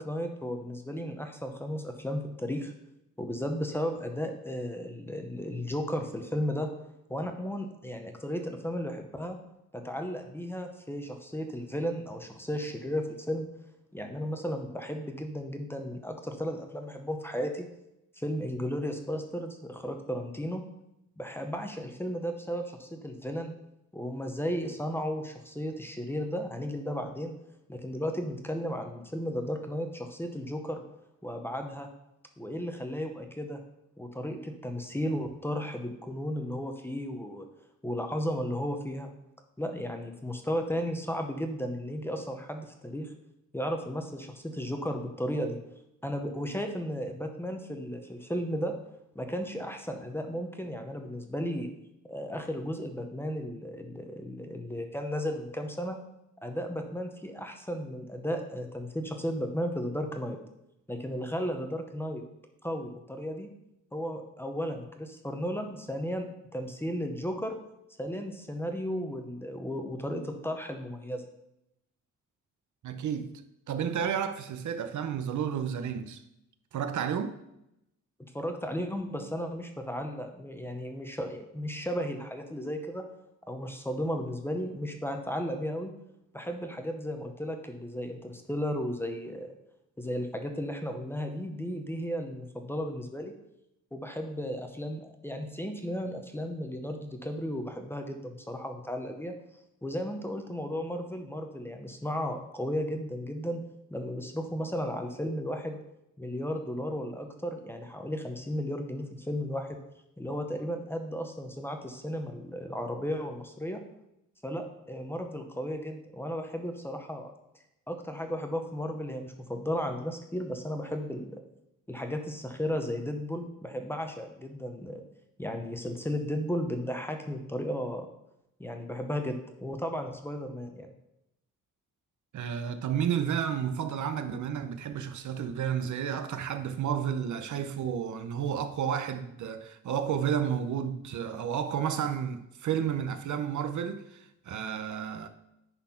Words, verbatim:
نايت هو بالنسبة لي من أحسن خمس أفلام في التاريخ، وبالذات بسبب أداء آه، ال- ال- الجوكر في الفيلم ده. وأنا عموما يعني أكترية الأفلام اللي بحبها بتعلق بيها في شخصية الفيلن أو الشخصية الشريرة في الفيلم. يعني أنا مثلا بحب جدا جدا، من أكتر ثلاث أفلام بحبهم في حياتي فيلم انجلوريوس باستردز إخراج تارانتينو. بحب بعشق الفيلم ده بسبب شخصية الفيلن، وهما ازاي صنعوا شخصية الشرير ده. هنيجي لده بعدين، لكن دلوقتي بنتكلم عن فيلم ذا دارك نايت، شخصية الجوكر وأبعادها، وإيه اللي خلاه يبقى كده، وطريقة التمثيل والطرح بالجنون اللي هو فيه و... والعظمة اللي هو فيها. لا يعني في مستوى تاني، صعب جدا إن يجي أصلا حد في التاريخ يعرف يمثل شخصية الجوكر بالطريقة دي. أنا ب... وشايف إن باتمان في ال... في الفيلم ده ما كانش أحسن أداء ممكن. يعني أنا بالنسبة لي آه، آخر جزء الباتمان ال- ال- اللي كان نازل من كام سنة، اداء باتمان فيه احسن من اداء آه، تمثيل شخصيه باتمان في ذا دارك نايت. لكن اللي خلى ذا دارك نايت قوي بالطريقه دي هو اولا كريستوفر نولان، ثانيا تمثيل الجوكر، ثالثا السيناريو وال- و- وطريقه الطرح المميزه. اكيد. طب انت ايه رايك في سلسله افلام ذا لورد اوف ذا رينجز؟ اتفرجت عليهم؟ اتفرجت عليهم، بس انا مش بتعلق، يعني مش مش شبهي الحاجات اللي زي كده، او مش صادمه بالنسبه لي، مش بتعلق بيها قوي. بحب الحاجات زي ما قلت لك اللي زي انترستيلر، وزي زي الحاجات اللي احنا قلناها دي دي دي هي المفضله بالنسبه لي. وبحب افلام يعني تسعين في المية من افلام ليوناردو دي كابريو، وبحبها جدا بصراحه ومتعلق بيها. وزي ما انت قلت موضوع مارفل مارفل يعني صناعه قويه جدا جدا. لما بيصرفوا مثلا على الفيلم الواحد مليار دولار ولا اكتر، يعني حوالي خمسين مليار جنيه في الفيلم الواحد، اللي هو تقريبا قد اصلا صناعه السينما العربيه والمصريه. فلا آه، مارفل قويه جدا. وانا بحب بصراحه، اكتر حاجه بحبها في مارفل هي مش مفضله عند ناس كتير، بس انا بحب ال- الحاجات الساخره زي ديدبول. بحب اعشق جدا يعني سلسله ديدبول، بتضحكني بطريقه يعني بحبها جدا. وطبعا سبايدر مان يعني. آه، طب مين الفيلن المفضل عندك بما انك بتحب شخصيات الفيلن؟ زي ايه اكتر حد في مارفل شايفه ان هو اقوى واحد، آه، او اقوى فيلن موجود، آه، او اقوى مثلا فيلم من افلام مارفل؟ آه،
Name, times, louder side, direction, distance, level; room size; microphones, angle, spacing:
voice 1, 0.0-2.7 3.2-6.7 7.1-9.4 9.7-13.5 13.9-17.7 18.2-20.6 21.2-23.5 23.9-27.3 27.7-30.8 31.2-31.9 32.4-33.6 34.0-37.5 37.8-39.1 39.6-43.1 43.5-45.6 46.0-48.7 49.1-51.7 52.1-56.0 56.4-60.4 60.9-62.2 62.6-63.5 63.9-67.6 68.0-71.3 78.3-83.0 83.5-85.9 86.3-89.5 90.0-93.3 93.9-99.3 99.8-103.6 103.9-105.8 106.2-109.8 110.2-113.8 114.4-117.3 117.9-121.3 121.9-125.0 125.4-128.1 128.6-130.9, equal, 5° left, 0.7 m, -34 dB
voice 2, 72.8-73.3 73.7-76.2 76.7-77.3 132.3-145.3, right 8 dB, 60° right, 0.7 m, -31 dB
10.0 x 4.2 x 5.8 m
wide cardioid pair, 175°, 33 cm